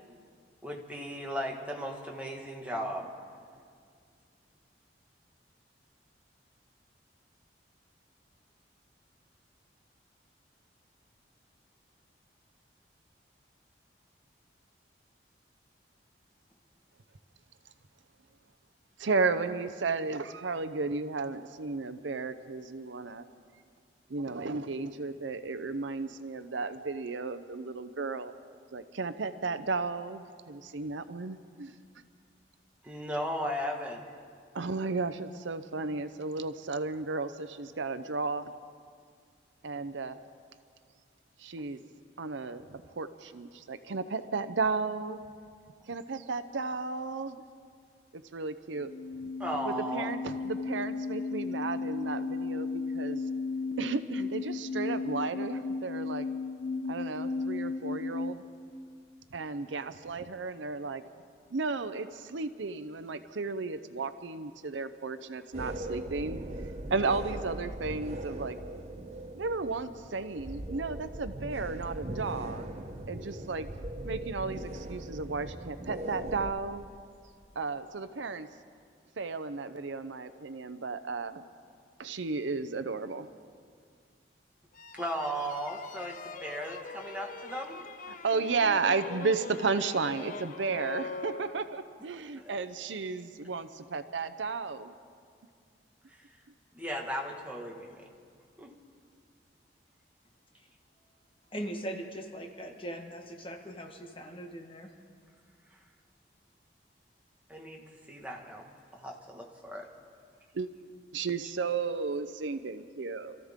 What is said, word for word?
would be like the most amazing job. Tara, when you said it's probably good you haven't seen a bear because you want to, you know, engage with it, it reminds me of that video of the little girl. It's like, can I pet that dog? Have you seen that one? No, I haven't. Oh my gosh, it's so funny. It's a little southern girl, so she's got a draw, and uh, she's on a, a porch, and she's like, can I pet that dog? Can I pet that dog? It's really cute. Aww. But the parents, the parents make me mad in that video because they just straight up lie to her. They're like, I don't know, three or four year old, and gaslight her, and they're like, no, it's sleeping, when like clearly it's walking to their porch and it's not sleeping, and all these other things of like, never once saying, no, that's a bear, not a dog, and just like making all these excuses of why she can't pet that dog. Uh, so the parents fail in that video, in my opinion, but uh, she is adorable. Oh, so it's a bear that's coming up to them? Oh yeah, I missed the punchline. It's a bear. And she wants to pet that dog. Yeah, that would totally be me. And you said it just like that, Jen. That's exactly how she sounded in there. I need to see that now. I'll have to look for it. She's so stinking cute.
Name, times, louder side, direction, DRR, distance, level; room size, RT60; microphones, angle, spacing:
voice 1, 0.6-3.1 32.8-34.0 49.4-50.1 84.9-87.9 92.4-92.5 96.1-96.3 96.7-98.0 98.6-98.7 107.5-108.6 108.9-109.9, equal, 5° right, -1 dB, 1.6 m, -36 dB
voice 2, 19.0-23.3 24.1-28.3 28.7-31.8 32.9-33.0 34.5-38.5 39.6-40.2 41.4-41.8 42.2-45.2 45.9-47.4 48.3-48.9 49.7-53.2 53.8-56.3 56.9-58.4 59.3-61.0 61.5-66.4 66.9-68.6 69.3-72.7 73.1-73.7 74.0-76.9 77.6-78.5 79.2-81.4 82.0-83.3 88.2-94.9 110.5-110.7 111.1-113.4, right 4 dB, 80° right, 11 dB, 0.7 m, -33 dB
sound 1, 48.7-58.3, left 4 dB, 70° left, 0.9 m, -35 dB
sound 2, 65.5-76.5, right 1 dB, 35° right, 0.8 m, -40 dB
sound 3, 84.7-91.9, left 3 dB, 45° left, 0.6 m, -43 dB
voice 3, 101.5-104.9, right 1 dB, 25° left, 2 dB, 1.4 m, -40 dB
27.0 x 14.5 x 3.7 m, 2.1 s
head